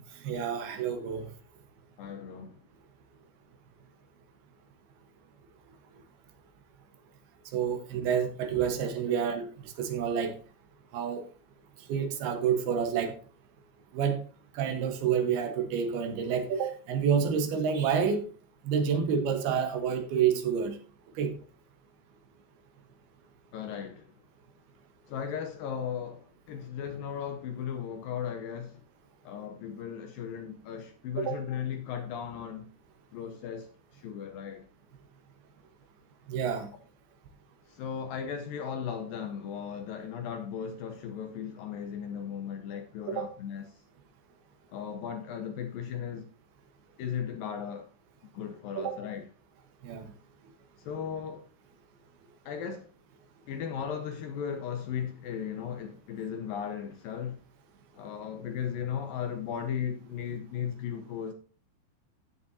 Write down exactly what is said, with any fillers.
Yeah, hello, bro. Hi, bro. So in that particular session, we are discussing on like how sweets are good for us, like what kind of sugar we have to take or anything, like, and we also discuss like why the gym peoples are avoid to eat sugar. Okay, Uh, right. So I guess uh, it's just not about people who work out. I guess uh, people shouldn't. Uh, sh- people should really cut down on processed sugar, right? yeah, So I guess we all love them. Uh, the you know that burst of sugar feels amazing in the moment, like pure happiness. Uh, but uh, the big question is, is it bad or good for us, right? yeah, So I guess eating all of the sugar or sweets, eh, you know, it, it isn't bad in itself uh, because, you know, our body need, needs glucose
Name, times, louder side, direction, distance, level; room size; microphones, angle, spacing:
voice 1, 0.2-1.3 7.5-9.5 9.8-10.4 10.9-11.3 11.9-13.2 13.9-14.2 14.6-18.3 18.7-20.8 21.2-21.3 31.2-31.4 36.3-36.7 43.1-43.3 48.8-48.9 49.8-50.0, right 7 dB, 70° right, 3.0 m, -28 dB
voice 2, 2.0-2.6 9.1-9.2 23.5-24.1 25.1-28.8 29.2-32.7 33.1-34.7 37.7-43.7 44.7-46.3 47.0-47.9 48.3-49.3 50.8-51.5 52.5-52.9 53.5-57.4 57.9-61.3, left 8 dB, 75° left, 2.2 m, -36 dB
15.0 x 6.7 x 2.8 m
omnidirectional pair, 4.8 m